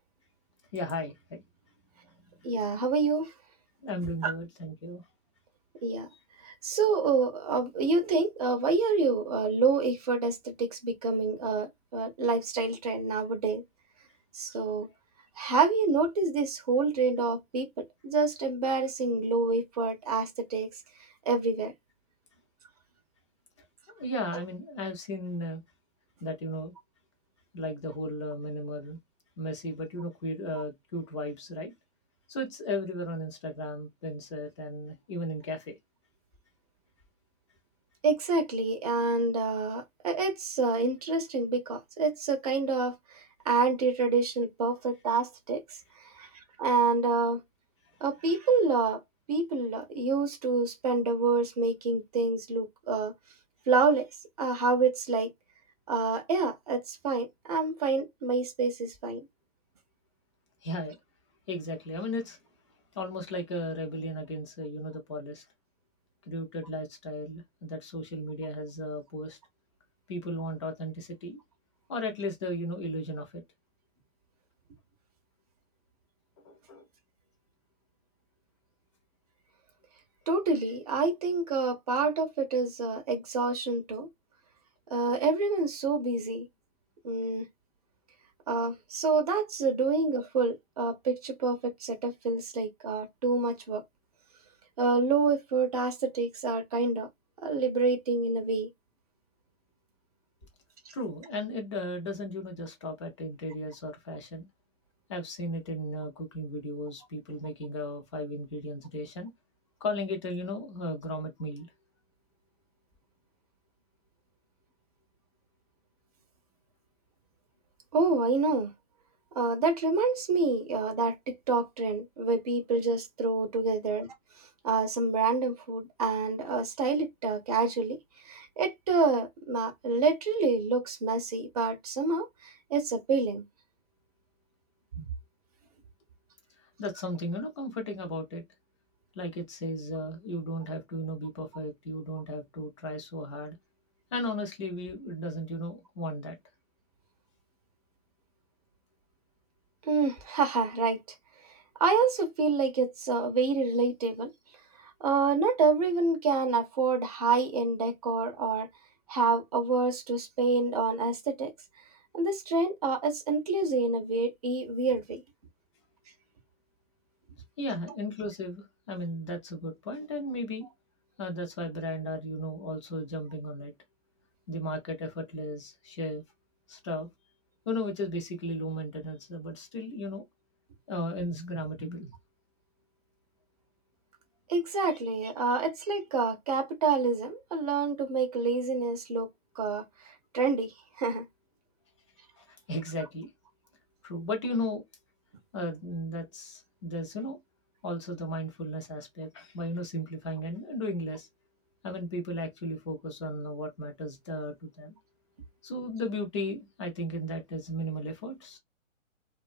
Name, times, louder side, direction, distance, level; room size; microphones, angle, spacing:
voice 1, 0.7-1.4 3.8-5.0 23.9-25.6 26.2-26.7 27.5-29.0 29.4-31.7 32.3-35.8 60.6-61.0 61.5-62.4 62.9-65.4 66.3-69.4 70.1-71.4 71.9-73.4 76.4-76.8 100.9-104.5 105.1-109.3 109.8-111.7 136.8-138.4 139.2-143.6 144.1-146.4 167.6-170.7 171.2-173.7 174.5-176.2 176.7-177.1 177.7-180.2 180.9-182.1 192.4-193.3 194.0-194.8 195.5-197.4 197.8-201.3 201.8-204.9 205.6-208.6, left 1 dB, 25° left, 0.5 m, -35 dB
voice 2, 2.4-3.3 4.2-4.3 5.8-6.1 6.4-13.6 14.3-14.9 15.4-20.7 21.3-21.7 38.0-45.8 46.1-46.3 46.6-47.4 48.0-49.0 49.3-53.1 53.7-54.1 54.4-55.3 55.9-59.2 80.3-84.1 84.9-86.5 87.0-87.5 88.5-93.8 94.8-97.1 97.4-98.7 117.9-118.7 119.4-124.1 124.6-128.0 128.2-133.4 134.9-135.0 149.8-151.0 151.8-154.3 154.8-158.7 159.1-161.5 162.1-165.2 184.5-189.3 189.6-189.8 190.3-190.7 191.0-191.2, right 4 dB, 30° right, 0.5 m, -27 dB
2.3 x 2.2 x 2.4 m
hypercardioid pair, 140°, 42 cm